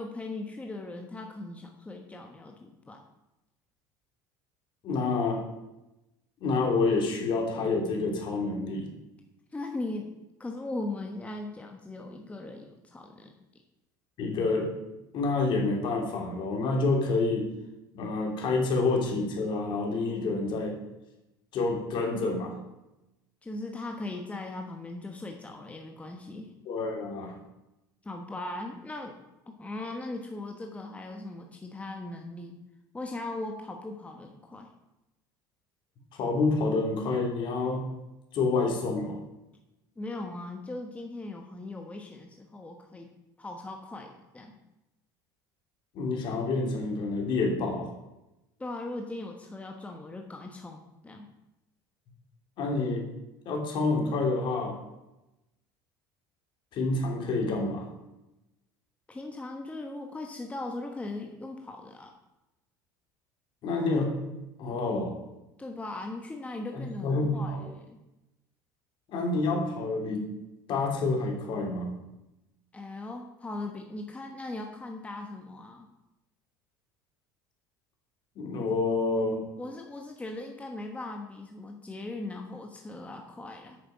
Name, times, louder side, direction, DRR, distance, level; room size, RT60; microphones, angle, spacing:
voice 1, 0.0-3.0 9.5-13.4 23.4-26.6 28.0-29.2 29.5-32.6 32.9-34.7 40.0-43.1 43.4-44.5 48.6-51.3 59.1-62.1 65.6-68.0 72.7-75.9 79.6-83.8, left 2 dB, 15° left, 3 dB, 1.2 m, -39 dB
voice 2, 4.8-5.4 6.4-8.9 14.2-14.7 15.1-17.5 17.9-20.7 21.5-22.6 26.7-27.4 36.1-37.8 38.3-39.2 45.9-47.9 52.6-53.1 53.4-54.7 56.7-57.9 63.6-64.1 64.6-65.2 66.7-67.6 69.1-70.3 70.7-72.0 78.4-79.5, left 3 dB, 55° left, 1 dB, 2.8 m, -28 dB
8.7 x 6.6 x 5.5 m, 0.94 s
supercardioid pair, 85°, 10 cm